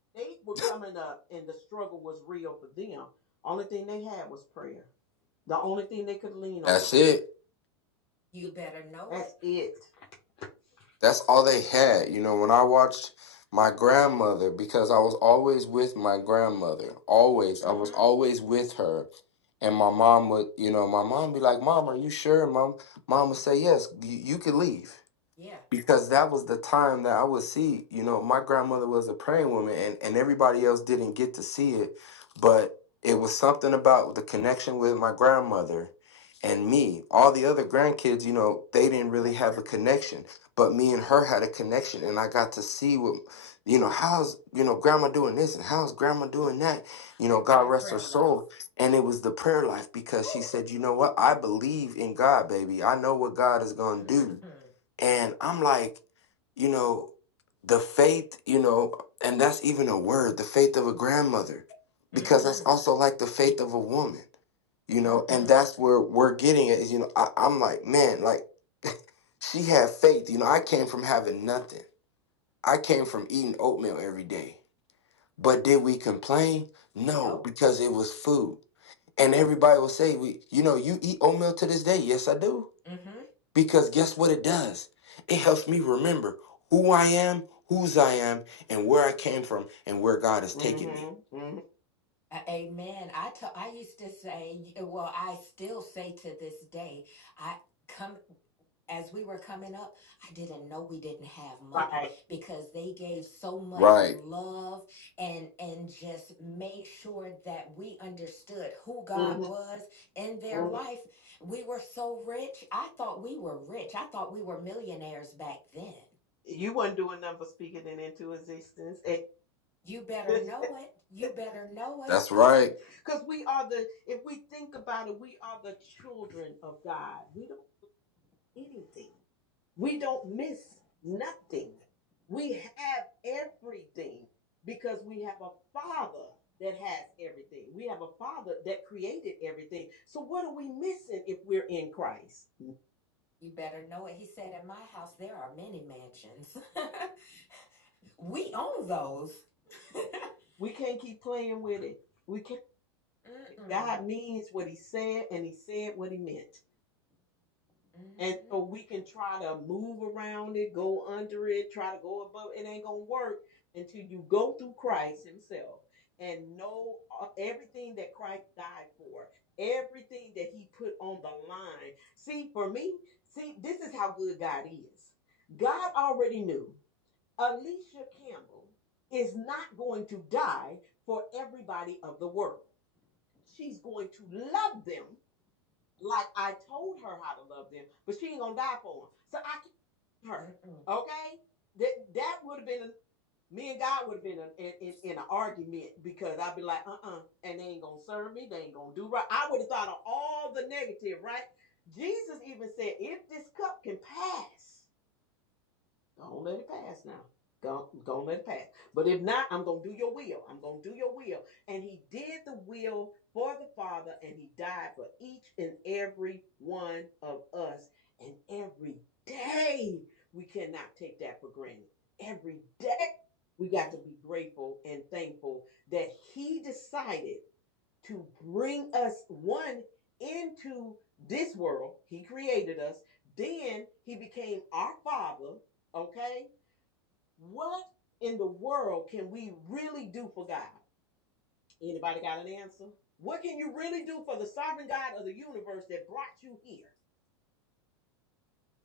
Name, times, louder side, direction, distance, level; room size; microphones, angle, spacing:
voice 1, 0.1-3.1 3.4-4.8 5.5-6.9 9.1-10.0 10.4-10.5 10.8-10.9 54.2-54.3 90.5-91.6 101.7-102.1 109.1-109.5 110.5-110.7 116.4-119.2 120.3-120.4 123.0-127.5 128.6-129.1 129.8-130.7 131.0-131.8 132.3-134.2 134.6-135.5 135.7-136.3 136.6-142.7 150.6-151.9 152.3-152.6 153.7-156.4 158.2-165.8 166.2-169.3 169.6-173.0 173.3-174.9 175.5-176.8 177.4-178.6 179.1-180.8 181.1-182.6 183.5-185.2 186.0-189.1 189.3-189.6 190.2-190.4 190.9-191.4 191.8-192.9 193.5-201.4 201.9-204.8 206.2-207.2 207.6-213.1 213.3-217.8 218.2-219.0 219.3-220.0 220.3-221.8 222.2-223.1 223.6-225.6 225.9-227.4 228.0-229.8 230.2-230.9 231.2-233.0 233.4-235.6 235.9-236.5 237.4-237.8 238.2-240.7 241.8-242.9 243.2-246.8, left 5 dB, 40° left, 0.8 m, -36 dB
voice 2, 6.6-7.2 11.0-19.1 19.6-22.7 23.1-25.0 25.7-32.7 33.0-35.9 36.4-48.4 48.8-54.4 55.0-55.9 56.6-57.1 57.6-61.6 62.1-64.2 64.9-68.4 68.8-69.0 69.4-71.8 72.6-74.5 75.4-76.6 77.0-78.6 79.2-82.7 83.6-86.3 86.7-87.4 87.7-91.0 103.8-104.2 122.1-122.7, left 8 dB, 80° left, 0.4 m, -24 dB
voice 3, 8.3-9.3 17.6-18.1 25.4-25.6 39.2-39.3 47.2-48.3 50.2-50.8 53.9-54.7 62.1-62.7 64.9-65.5 77.1-77.4 82.8-83.3 92.3-97.6 97.9-98.2 98.9-102.0 102.3-116.1 119.8-122.1 143.4-150.3 153.2-153.9 157.9-158.6 190.4-190.8 194.9-195.0 223.7-223.8, left 2 dB, 15° left, 1.5 m, -41 dB
3.1 x 2.9 x 2.3 m
hypercardioid pair, 100°, 14 cm